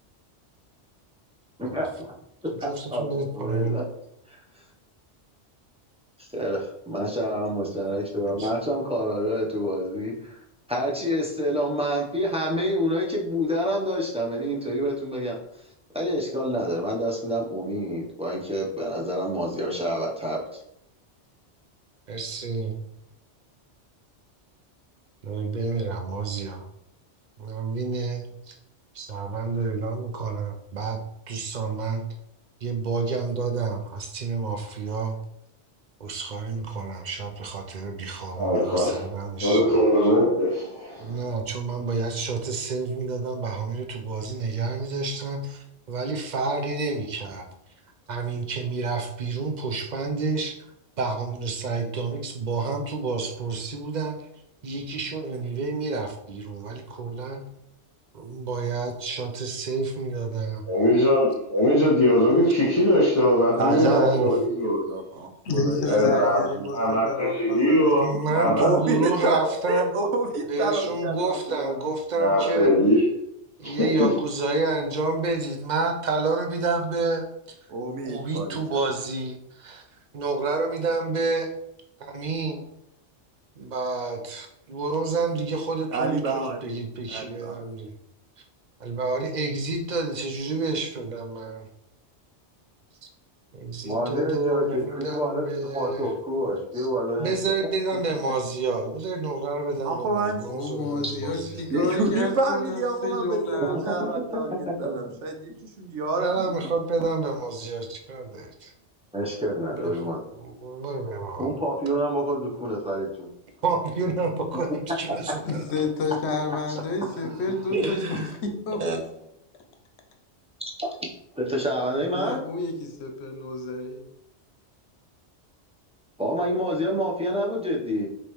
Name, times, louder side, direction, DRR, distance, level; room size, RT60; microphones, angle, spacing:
voice 1, 1.6-1.9 2.6-3.8 4.3-4.4 6.2-10.4 10.7-15.4 15.9-20.4 93.8-97.3 101.0-101.1 103.9-104.0 104.3-104.4 104.7-105.2 109.1-110.2 111.4-113.3 116.7-116.8 120.8-120.9 121.4-122.4 126.2-128.1, equal, 5° right, -3 dB, 0.5 m, -27 dB
voice 2, 2.6-3.8 8.2-8.5 22.1-22.8 25.2-26.7 27.4-28.6 28.9-31.0 31.3-32.0 32.6-35.2 36.0-39.8 41.0-47.4 48.1-50.6 51.0-54.2 54.6-57.4 58.1-60.6 63.5-64.3 68.0-69.9 70.5-72.7 73.6-77.6 78.0-79.8 80.1-81.5 82.0-82.7 83.6-87.9 88.8-91.6 93.0-93.1 93.5-96.1 96.7-96.9 97.2-101.6 106.2-108.7 109.7-109.9 110.4-111.5 113.6-115.6 116.1-116.2 117.1-117.4 117.6-118.3 118.8-119.0, right 3 dB, 50° right, 3 dB, 0.6 m, -29 dB
voice 3, 38.4-39.0 39.4-41.2 60.7-64.8 65.8-66.4 66.7-68.7 69.0-69.1 69.4-69.5 72.2-73.1 73.6-74.1, left 1 dB, 30° left, -9 dB, 1.5 m, -21 dB
voice 4, 63.6-66.7 68.6-69.4 69.7-71.8 77.7-78.6 85.9-87.6 99.8-100.4 101.7-106.6, right 2 dB, 90° right, 4 dB, 1.1 m, -28 dB
voice 5, 65.5-68.2 100.5-104.2 115.5-119.0 122.0-124.1, left 3 dB, 70° left, 4 dB, 1.0 m, -30 dB
5.1 x 3.0 x 3.1 m, 0.77 s
omnidirectional pair, 1.2 m